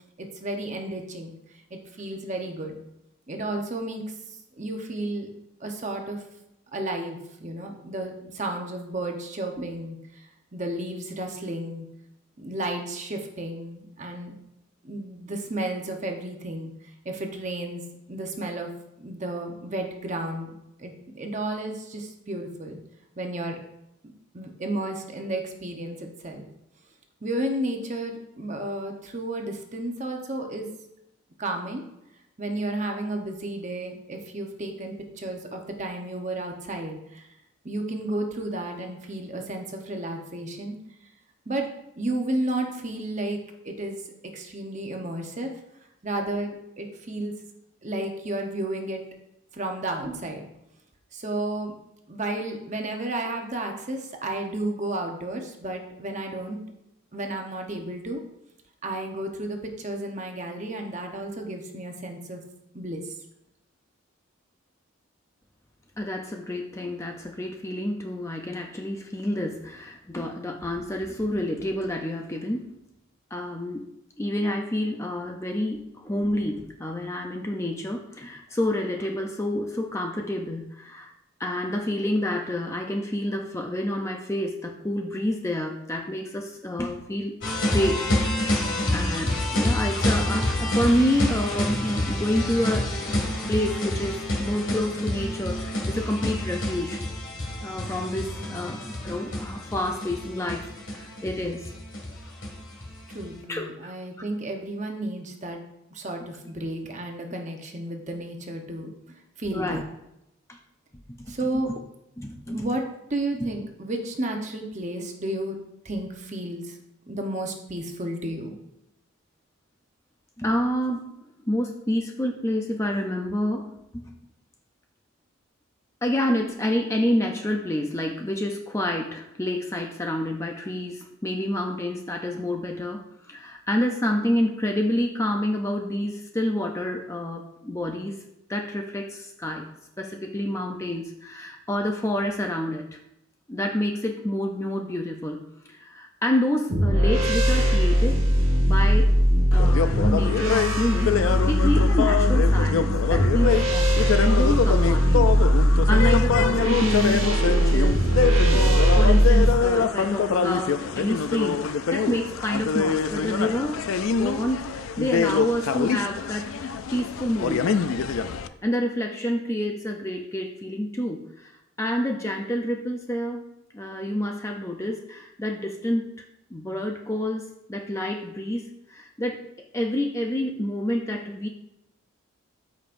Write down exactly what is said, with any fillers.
It's very enriching. It feels very good. It also makes you feel a sort of alive, you know, the sounds of birds chirping, the leaves rustling, lights shifting, and the smells of everything. If it rains, the smell of the wet ground. It, it all is just beautiful when you're immersed in the experience itself. Viewing nature uh, through a distance also is calming. When you're having a busy day, if you've taken pictures of the time you were outside, you can go through that and feel a sense of relaxation. But you will not feel like it is extremely immersive. Rather, it feels like you're viewing it from the outside. So while whenever I have the access, I do go outdoors, but when I don't, when I'm not able to, I go through the pictures in my gallery, and that also gives me a sense of bliss. Uh, that's a great thing. That's a great feeling too. I can actually feel this. The, the answer is so relatable that you have given. Um, even I feel uh, very homely uh, when I'm into nature. So relatable, so so comfortable, and the feeling that uh, I can feel the f- wind on my face, the cool breeze there, that makes us uh, feel great. And yeah, it's uh, uh, for me, um, going to a place which is more close to nature is a complete refuge uh, from this uh, you know, fast-paced life. It is. True, true. I think everyone needs that sort of break and a connection with the nature to feel Right. that. So, what do you think? Which natural place do you think feels the most peaceful to you? Uh, Most peaceful place, if I remember, again, it's any any natural place like which is quiet, lakeside surrounded by trees, maybe mountains. That is more better. And there's something incredibly calming about these still water uh, bodies that reflects sky, specifically mountains or the forest around it. That makes it more more beautiful. And those uh, lakes which are created by uh, the Oddio, nature of direi human, quelle erano they create a natural trovare, potremmo silence that feels direi, io te ne almost muto con il uncanny. todo, tutto senza Unlike the bagna, non concrete c'è meno jungle sentio, where, deve uh, for la instance, vera a della kind santa of tradizione, uh, e any non te lo stream voglio that makes kind anche of noise, but the se river c'è l'inno ponds, they allow dello us to have carlista, that peaceful moment, Oriamendi che si chiama. and the reflection creates a great great feeling too. And the gentle ripples there, uh, you must have noticed that distant bird calls, that light breeze, that every every moment that we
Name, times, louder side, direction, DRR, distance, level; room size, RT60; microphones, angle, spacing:
voice 1, 0.2-1.3 1.7-2.8 3.3-4.1 4.6-5.3 5.6-6.2 6.7-10.3 10.5-11.9 12.4-14.3 14.8-16.7 17.0-17.8 18.1-18.7 19.0-20.5 20.8-22.8 23.2-23.6 24.3-26.5 27.2-30.7 31.4-31.8 32.4-37.3 37.6-40.8 41.5-41.7 42.0-43.4 43.6-44.0 44.3-45.5 46.0-47.3 47.8-49.0 49.5-50.5 51.1-51.7 52.1-56.6 57.1-58.2 58.8-62.4 62.7-63.1 98.4-98.7 103.1-105.6 105.9-109.9 111.3-111.7 112.5-112.8 113.1-115.6 115.8-116.8 117.1-118.5, right 1 dB, 35° right, 3 dB, 0.9 m, -32 dB
voice 2, 66.0-72.6 73.3-73.8 74.2-81.1 81.4-87.3 87.7-88.4 88.9-93.2 93.5-97.0 97.6-101.7 103.5-103.9 109.5-109.8 110.5-110.6 111.1-111.8 112.2-112.7 113.4-113.5 120.4-121.0 121.5-123.7 123.9-124.1 126.0-138.2 138.5-139.7 140.0-142.9 143.5-148.2 148.6-149.1 149.5-153.9 154.2-155.3 155.9-158.1 158.5-163.8 164.2-167.7 168.6-173.4 173.7-176.1 176.5-179.4 179.7-181.5, left 1 dB, 15° left, 2 dB, 0.5 m, -28 dB
sound 1, 87.4-103.3, left 1 dB, 60° left, 1.9 m, -28 dB
sound 2, 146.7-159.5, equal, 70° right, 1.5 m, -20 dB
sound 3, 149.5-168.5, left 6 dB, 75° left, 0.4 m, -25 dB
13.0 x 5.2 x 2.6 m, 0.86 s
head